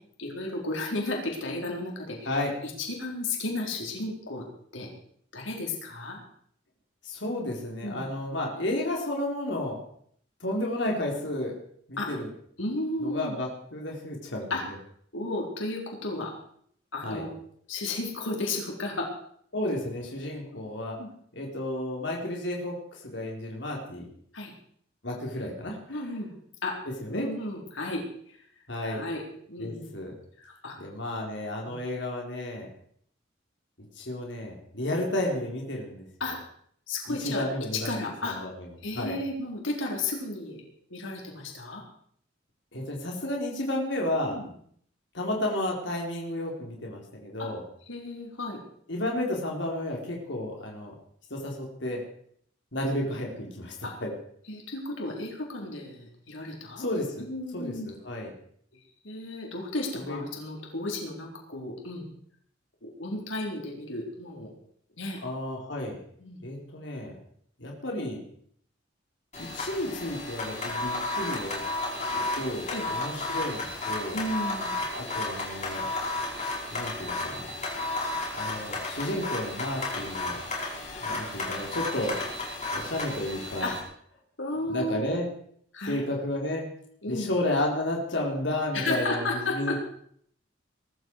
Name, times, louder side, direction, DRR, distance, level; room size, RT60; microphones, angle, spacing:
voice 1, 0.2-2.3 2.8-4.4 4.7-4.9 5.3-6.2 7.8-8.0 12.0-12.1 12.6-13.3 14.5-14.6 15.1-16.3 16.9-17.3 17.7-19.1 21.0-21.1 24.3-24.5 25.9-26.3 26.6-26.7 27.1-28.0 28.8-29.2 29.5-29.9 30.4-30.8 31.7-31.8 36.2-36.4 36.9-37.4 37.9-38.4 38.8-40.6 40.9-41.8 44.3-44.5 47.4-47.5 47.9-48.6 53.8-53.9 54.5-56.9 57.2-57.9 59.0-62.0 62.8-64.5 65.0-65.2 66.2-66.4 72.7-72.9 74.1-74.8 83.6-83.8 84.4-85.2 85.7-86.0 87.0-87.3 88.7-89.8, left 2 dB, 90° left, 0 dB, 4.4 m, -33 dB
voice 2, 7.0-9.8 10.4-11.5 11.9-12.3 13.0-14.6 17.0-17.2 19.5-21.0 21.3-24.1 25.0-26.1 27.0-27.3 28.7-29.0 29.6-30.1 30.8-32.7 34.0-36.0 37.1-38.7 38.9-39.2 42.7-44.4 45.1-47.6 48.9-50.9 51.3-52.0 52.7-54.1 56.8-57.3 57.5-58.3 59.9-60.2 65.2-66.0 66.4-67.1 67.6-68.2 69.4-71.6 72.1-74.2 74.9-75.9 76.7-77.5 78.3-80.4 81.0-82.2 82.7-83.7 84.7-85.3 85.9-86.7 87.1-89.8, left 1 dB, 65° left, -1 dB, 4.1 m, -32 dB
sound 1, 69.3-83.8, left 2 dB, 40° left, 5.4 m, -33 dB
22.5 x 13.5 x 4.8 m, 0.63 s
head